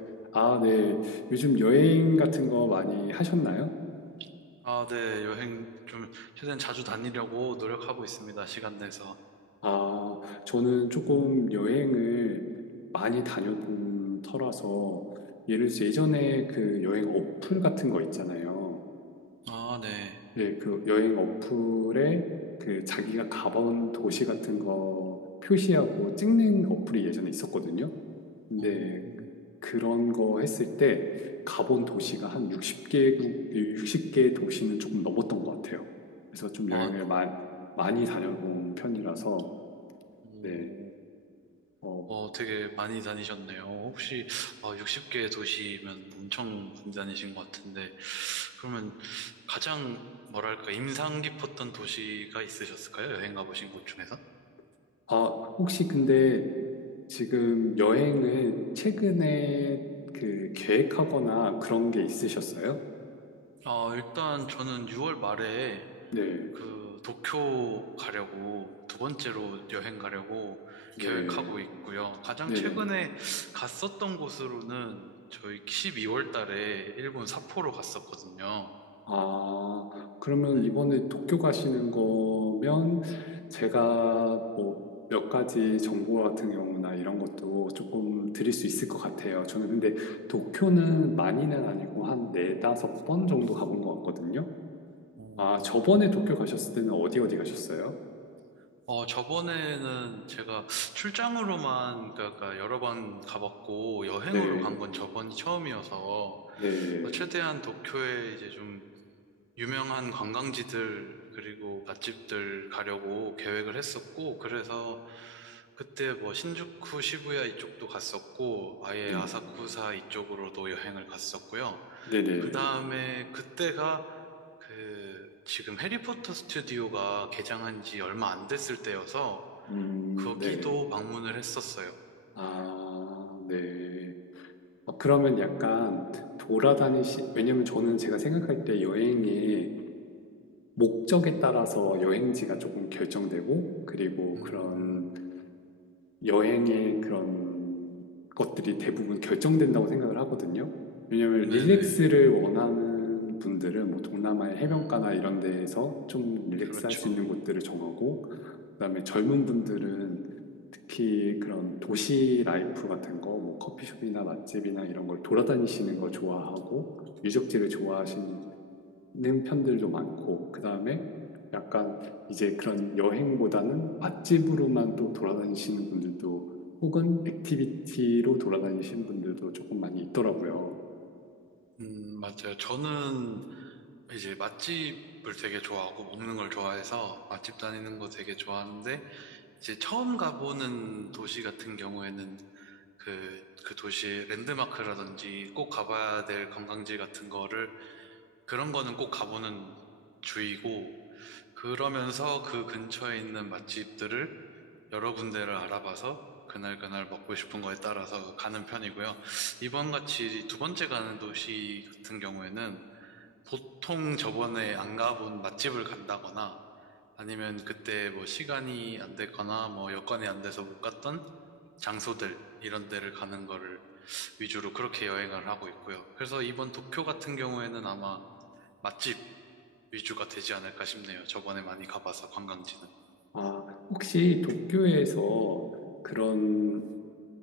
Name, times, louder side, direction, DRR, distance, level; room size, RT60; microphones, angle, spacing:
voice 1, 0.3-3.7 9.6-12.4 12.9-15.0 15.5-18.8 20.4-22.2 22.6-25.2 25.4-27.9 28.5-29.0 29.6-31.0 31.5-35.8 36.3-37.3 37.8-39.5 40.4-40.7 41.8-42.1 55.1-56.4 57.1-59.8 60.1-62.8 66.1-66.5 71.0-71.5 72.5-72.8 79.1-84.8 85.1-94.5 95.4-97.9 104.3-104.7 106.6-107.2 119.0-119.3 122.1-122.6 129.7-130.7 132.4-134.1 135.0-139.7 140.8-145.1 146.2-148.0 148.4-150.7 151.1-158.2 158.4-160.2 160.9-166.8 167.2-168.4 169.1-171.0 171.5-171.9 172.3-176.4 176.8-180.8 233.3-233.6 233.9-235.6 236.0-236.9, left 3 dB, 65° left, 11 dB, 0.6 m, -28 dB
voice 2, 4.6-9.2 19.5-20.2 28.6-29.3 36.7-36.9 40.2-40.9 42.1-50.0 50.3-54.2 63.6-65.8 66.5-78.7 80.5-80.6 95.2-95.7 98.9-108.8 109.6-124.2 124.6-129.9 130.2-132.0 132.4-132.7 144.3-145.0 151.4-151.9 154.7-155.0 156.6-157.2 181.8-183.8 184.1-185.0 185.2-198.2 198.5-199.7 200.2-204.3 204.9-206.2 206.5-216.6 217.2-221.2 221.8-228.2 228.8-229.2 229.9-232.8, right 5 dB, 60° right, 12 dB, 0.6 m, -35 dB
18.5 x 6.5 x 8.0 m, 2.4 s
head